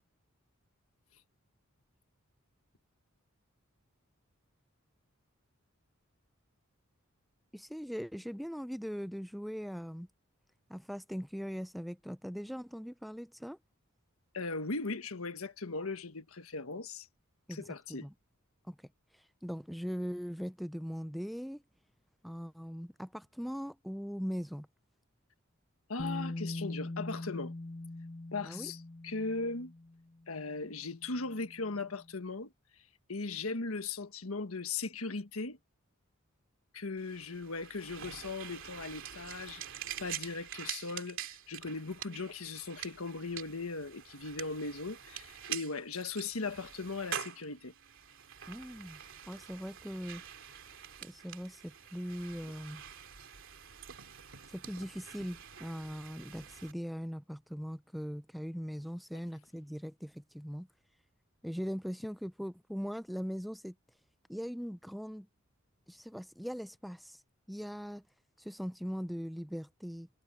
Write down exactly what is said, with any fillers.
Tu sais, j'ai, j'ai bien envie de, de jouer à, à Fast and Curious avec toi. T'as déjà entendu parler de ça? Euh, oui, oui, je vois exactement le jeu des préférences. C'est parti. Exactement. OK. Donc, je vais te demander euh, appartement ou maison? Ah, question dure. Appartement. Ah oui? Parce que euh, j'ai toujours vécu en appartement et j'aime le sentiment de sécurité que je, ouais, que je ressens en étant à l'étage, pas direct au sol. Je connais beaucoup de gens qui se sont fait cambrioler euh, et qui vivaient en maison. Et ouais, j'associe l'appartement à la sécurité. Hmm. Ouais, c'est vrai que c'est vrai, c'est plus, euh, c'est plus difficile euh, d'accéder à un appartement que, qu'à une maison. C'est un accès direct, effectivement. Et j'ai l'impression que pour, pour moi, la maison, c'est, il y a une grande, je sais pas, il y a l'espace, il y a ce sentiment de liberté.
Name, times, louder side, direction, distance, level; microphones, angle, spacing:
voice 1, 7.5-10.1 10.7-13.6 17.5-18.1 18.7-18.8 19.1-21.6 22.2-24.7 28.4-28.7 48.5-49.0 49.3-50.2 51.0-52.8 54.5-60.7 61.4-63.7 64.3-65.3 65.9-67.2 67.5-68.0 68.4-70.1, equal, ahead, 0.3 m, -40 dB
voice 2, 14.3-17.1 17.5-18.1 25.9-27.5 28.3-29.7 30.3-32.5 33.1-35.6 36.7-39.6 40.0-47.7, left 3 dB, 90° left, 1.5 m, -38 dB
Bass guitar, 26.0-32.0, left 2 dB, 35° left, 0.7 m, -43 dB
sound 1, 37.0-56.7, right 9 dB, 65° right, 2.7 m, -46 dB
head